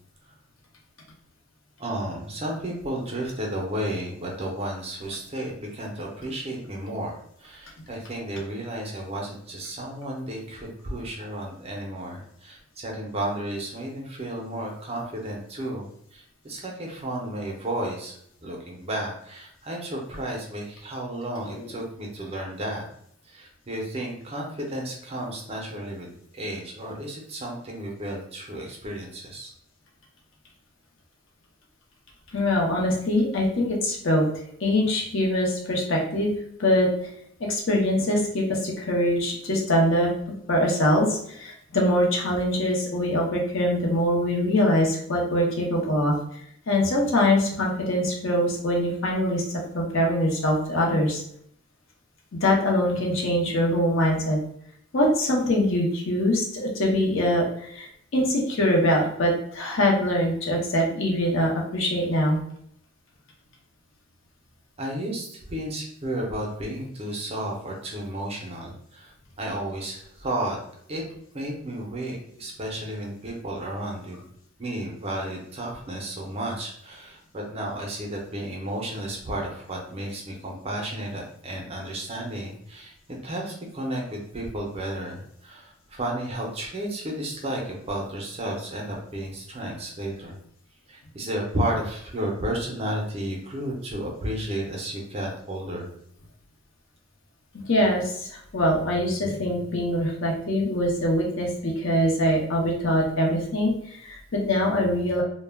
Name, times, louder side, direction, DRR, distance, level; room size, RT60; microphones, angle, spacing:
voice 1, 1.8-7.1 7.4-15.9 16.1-22.8 23.3-29.5 64.8-69.1 69.4-70.6 70.9-71.0 71.3-74.2 74.6-90.4 90.9-95.9, right 1 dB, 30° right, 0 dB, 0.5 m, -32 dB
voice 2, 32.3-34.3 34.6-36.3 36.6-37.1 37.4-40.1 40.5-46.2 46.7-49.4 49.7-51.2 52.4-54.4 54.9-62.4 97.6-105.2, left 1 dB, 60° left, -1 dB, 0.6 m, -23 dB
2.2 x 2.1 x 3.3 m, 0.68 s
head